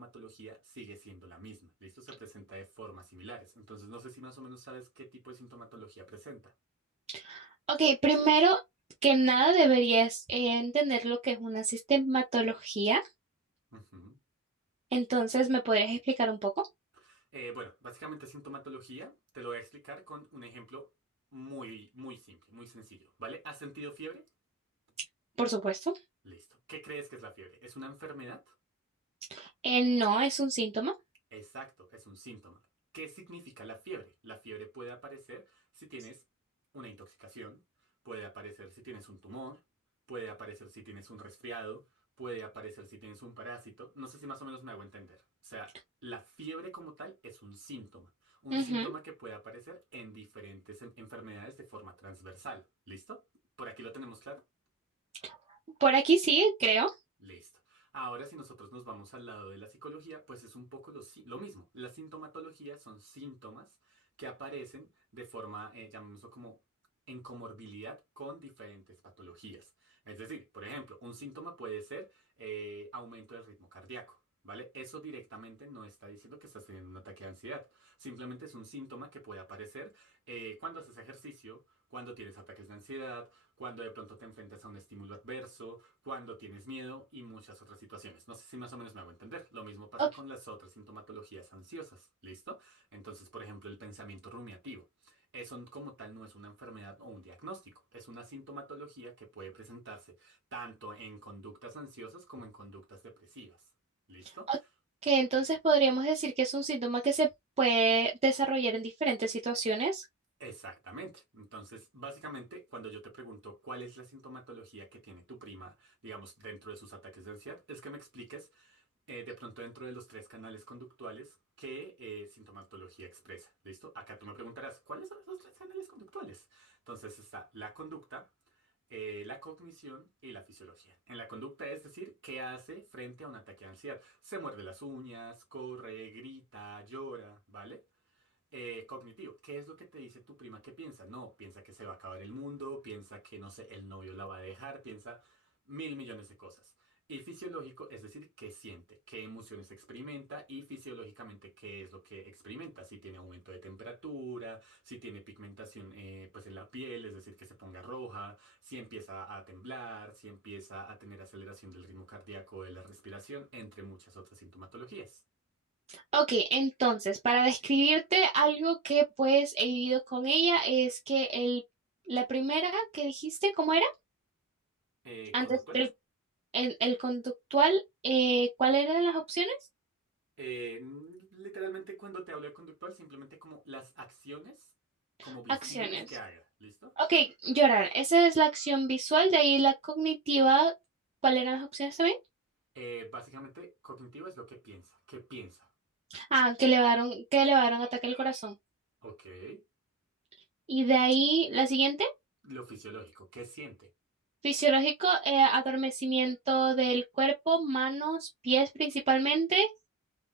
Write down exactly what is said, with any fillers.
sintomatología sigue siendo la misma, ¿listo? Se presenta de formas similares. Entonces, no sé si más o menos sabes qué tipo de sintomatología presenta. Ok, primero que nada deberías eh, entender lo que es una sistematología. Uh-huh. Entonces, ¿me podrías explicar un poco? Eh, bueno, básicamente sintomatología te lo voy a explicar con un ejemplo muy, muy simple, muy sencillo, ¿vale? ¿Has sentido fiebre? Por supuesto. Listo. ¿Qué crees que es la fiebre? ¿Es una enfermedad? Eh, no, es un síntoma. Exacto, es un síntoma. ¿Qué significa la fiebre? La fiebre puede aparecer si tienes una intoxicación, puede aparecer si tienes un tumor, puede aparecer si tienes un resfriado, puede aparecer si tienes un parásito. No sé si más o menos me hago entender. O sea, la fiebre como tal es un síntoma. Un uh-huh. síntoma que puede aparecer en diferentes enfermedades de forma transversal. ¿Listo? ¿Por aquí lo tenemos claro? Por aquí sí, creo. Listo. Ahora, si nosotros nos vamos al lado de la psicología, pues es un poco lo, lo mismo. La sintomatología son síntomas que aparecen de forma, eh, llamémoslo como en comorbilidad con diferentes patologías. Es decir, por ejemplo, un síntoma puede ser eh, aumento del ritmo cardíaco, ¿vale? Eso directamente no está diciendo que estás teniendo un ataque de ansiedad. Simplemente es un síntoma que puede aparecer eh, cuando haces ejercicio, cuando tienes ataques de ansiedad, cuando de pronto te enfrentas a un estímulo adverso, cuando tienes miedo y muchas otras situaciones. No sé si más o menos me hago entender. Lo mismo pasa okay. con las otras sintomatologías ansiosas, ¿listo? Entonces, por ejemplo, el pensamiento rumiativo. Eso como tal no es una enfermedad o un diagnóstico. Es una sintomatología que puede presentarse tanto en conductas ansiosas como en conductas depresivas. ¿Listo? Que entonces podríamos decir que es un síntoma que se puede desarrollar en diferentes situaciones. Exactamente. Entonces, básicamente, cuando yo te pregunto cuál es la sintomatología que tiene tu prima, digamos, dentro de sus ataques de ansiedad, es que me expliques eh, de pronto dentro de los tres canales conductuales qué eh, sintomatología expresa. ¿Listo? Acá tú me preguntarás, ¿cuáles son esos tres canales conductuales? Entonces está la conducta, eh, la cognición y la fisiología. En la conducta es decir, ¿qué hace frente a un ataque de ansiedad? Se muerde las uñas, corre, grita, llora, ¿vale? Eh, cognitivo, ¿qué es lo que te dice tu prima que piensa? No, piensa que se va a acabar el mundo, piensa que, no sé, el novio la va a dejar, piensa mil millones de cosas. Y fisiológico, es decir, qué siente, qué emociones experimenta y fisiológicamente qué es lo que experimenta. Si tiene aumento de temperatura, si tiene pigmentación eh, pues en la piel, es decir, que se ponga roja, si empieza a temblar, si empieza a tener aceleración del ritmo cardíaco, de la respiración, entre muchas otras sintomatologías. Ok, entonces, para describirte algo que pues he vivido con ella es que el, la primera que dijiste, ¿cómo era? Eh, Antes del el, el conductual, eh, ¿cuáles eran las opciones? Eh, literalmente cuando te hablo de conductual, simplemente como las acciones, como acciones que haga, ¿listo? Ok, llorar, esa es la acción visual, de ahí la cognitiva, ¿cuáles eran las opciones también? Eh, básicamente, cognitivo es lo que piensa, ¿qué piensa? Ah, que elevaron, que elevaron ataque al corazón. Ok. Y de ahí, ¿la siguiente? Lo fisiológico, ¿qué siente? Fisiológico, eh, adormecimiento del cuerpo, manos, pies principalmente.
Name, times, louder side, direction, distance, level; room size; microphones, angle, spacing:
voice 1, 0.0-6.5 13.7-14.2 17.1-20.9 21.3-24.2 26.2-26.4 26.7-28.5 31.3-32.6 32.9-36.2 36.7-37.6 38.0-39.6 40.1-41.8 42.2-45.7 46.0-53.2 53.6-54.4 57.2-66.6 67.1-74.2 74.4-81.6 81.9-103.6 104.1-104.5 110.4-118.8 119.1-128.3 128.9-137.8 138.5-145.4 145.7-146.7 147.1-165.2 175.0-175.8 180.4-184.6 185.2-186.9 192.8-195.7 199.0-199.6 202.4-203.9, right 3 dB, 60° right, 1.8 m, -46 dB
voice 2, 7.1-8.6 9.0-13.0 14.9-16.5 25.4-25.8 29.3-30.9 48.5-48.9 55.2-55.3 55.8-56.9 90.0-90.1 104.5-104.6 105.0-107.3 107.6-110.1 166.1-171.6 172.1-173.9 175.3-175.9 176.5-179.6 185.2-185.3 185.6-186.0 187.0-190.7 191.2-192.2 196.1-198.5 200.7-202.1 204.4-209.7, right 4 dB, 30° right, 0.6 m, -27 dB
3.5 x 2.7 x 2.3 m
head